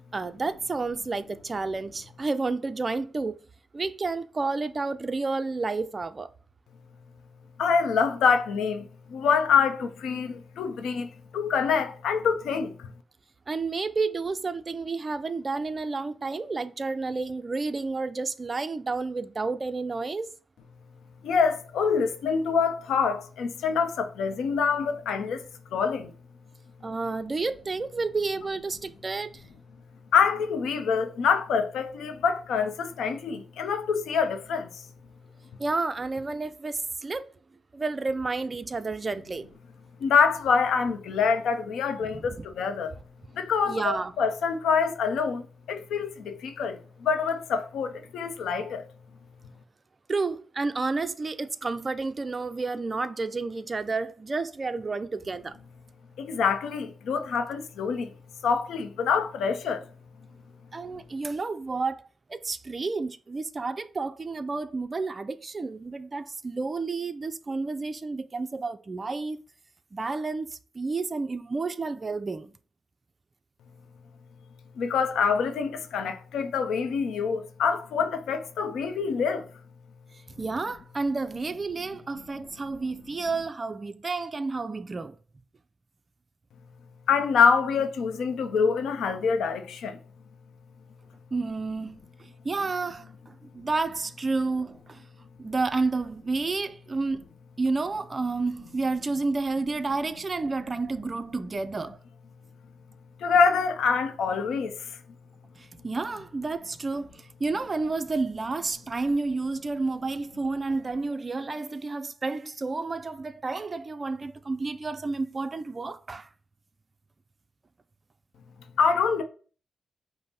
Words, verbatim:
Uh, that sounds like a challenge. I want to join too. We can call it out real life hour. I love that name. One hour to feel, to breathe, to connect, and to think. And maybe do something we haven't done in a long time, like journaling, reading, or just lying down without any noise. Yes, or listening to our thoughts instead of suppressing them with endless scrolling. Uh, do you think we'll be able to stick to it? I think we will, not perfectly but consistently, enough to see a difference. Yeah, and even if we slip, we'll remind each other gently. That's why I'm glad that we are doing this together. Because when a Yeah, person tries alone, it feels difficult, but with support, it feels lighter. true. And honestly, it's comforting to know we are not judging each other, just we are growing together. Exactly, growth happens slowly, softly, without pressure. And you know what? It's strange. We started talking about mobile addiction, but that slowly this conversation becomes about life, balance, peace, and emotional well being. Because everything is connected, the way we use our phone affects the way we live. Yeah, and the way we live affects how we feel, how we think, and how we grow. And now we are choosing to grow in a healthier direction. Hmm. Yeah, that's true. The and the way um, you know um, we are choosing the healthier direction and we are trying to grow together. Together and always. Yeah, that's true. You know, when was the last time you used your mobile phone and then you realized that you have spent so much of the time that you wanted to complete your some important work? I don't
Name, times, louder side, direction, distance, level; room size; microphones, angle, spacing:
voice 1, 0.1-3.4 3.7-6.3 13.5-20.3 26.8-29.4 35.6-37.3 37.7-39.5 42.2-42.3 43.7-44.1 50.1-55.6 60.7-69.4 69.9-72.5 80.4-85.2 91.3-95.0 95.4-97.3 97.6-102.0 105.6-116.3, right 3 dB, 40° right, 0.4 m, -30 dB
voice 2, 7.6-12.9 21.2-25.4 25.7-26.1 30.1-34.9 40.0-42.9 43.3-48.9 56.2-58.1 58.4-59.8 74.8-79.5 87.1-90.0 103.2-105.0 118.8-119.2, left 6 dB, 85° left, 0.6 m, -26 dB
5.3 x 2.0 x 4.2 m
cardioid pair, 60°, 0 cm